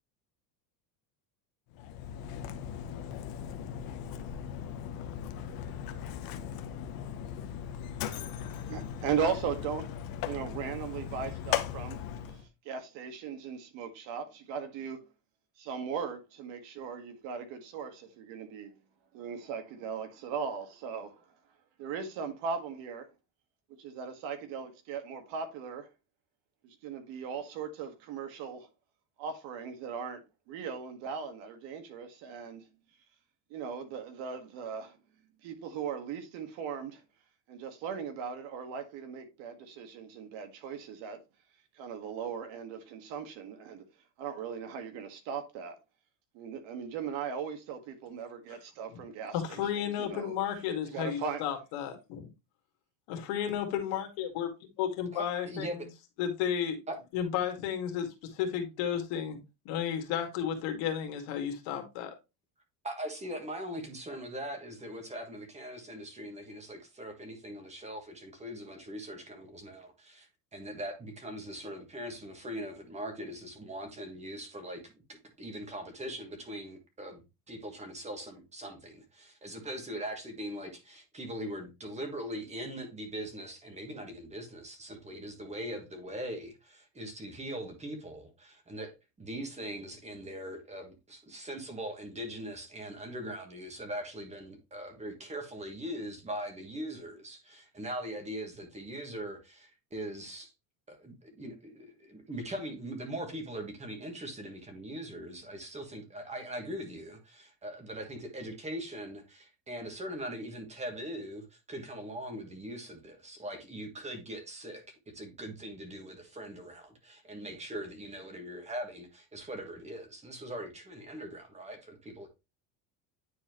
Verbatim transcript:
And also, don't, you know, randomly buy stuff from gas stations and smoke shops. You got to do some work to make sure you've got a good source if you're going to be doing psychedelics at all. So there is some problem here, which is that as psychedelics get more popular, there's going to be all sorts of commercial offerings that aren't real and valid and that are dangerous. And, you know, the, the, the people who are least informed and just learning about it are likely to make bad decisions and bad choices at kind of the lower end of consumption. And I don't really know how you're going to stop that. I mean, I mean, Jim and I always tell people never get stuff from gas stations. A free and open you know, market is you how you find... stop that. A free and open market where people can buy things yeah, but... that they can buy things at specific dosing, knowing exactly what they're getting is how you stop that. I see that. My only concern with that is that what's happened to the cannabis industry, and they can just like throw up anything on the shelf, which includes a bunch of research chemicals now, and that that becomes this sort of appearance of a free and open market is this wanton use for like even competition between uh, people trying to sell some something, as opposed to it actually being like people who were deliberately in the business, and maybe not even business, simply it is the way of the way, is to heal the people, and that these things in their uh, sensible indigenous and underground use have actually been uh, very carefully used by the users. And now the idea is that the user is, uh, you know, becoming, the more people are becoming interested in becoming users, I still think, I, I agree with you, uh, but I think that education and a certain amount of even taboo could come along with the use of this. Like you could get sick. It's a good thing to do with a friend around and make sure that you know whatever you're having is whatever it is. And this was already true in the underground, right? For the people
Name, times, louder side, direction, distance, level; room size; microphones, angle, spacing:
Mechanisms, 1.7-12.5, left 9 dB, 45° left, 0.9 m, -38 dB
voice 1, 8.7-9.9 10.2-12.0 12.3-15.1 15.6-18.7 19.1-21.3 21.8-23.1 23.8-25.9 26.6-28.7 29.2-32.7 33.5-35.0 35.4-37.0 37.5-41.2 41.7-43.8 44.2-45.8 46.3-50.3 50.8-51.4, right 6 dB, 65° right, 1.8 m, -38 dB
voice 2, 49.3-52.3 53.1-54.5 54.8-55.7 56.2-56.8 57.1-58.1 58.3-59.4 59.7-62.1, left 9 dB, 70° left, 2.1 m, -33 dB
voice 3, 55.1-55.9 56.9-57.0 62.8-74.9 75.4-88.9 89.2-100.5 100.9-114.8 115.1-122.3, right 1 dB, 15° right, 1.5 m, -41 dB
9.6 x 4.3 x 3.0 m
cardioid pair, 155°, 48 cm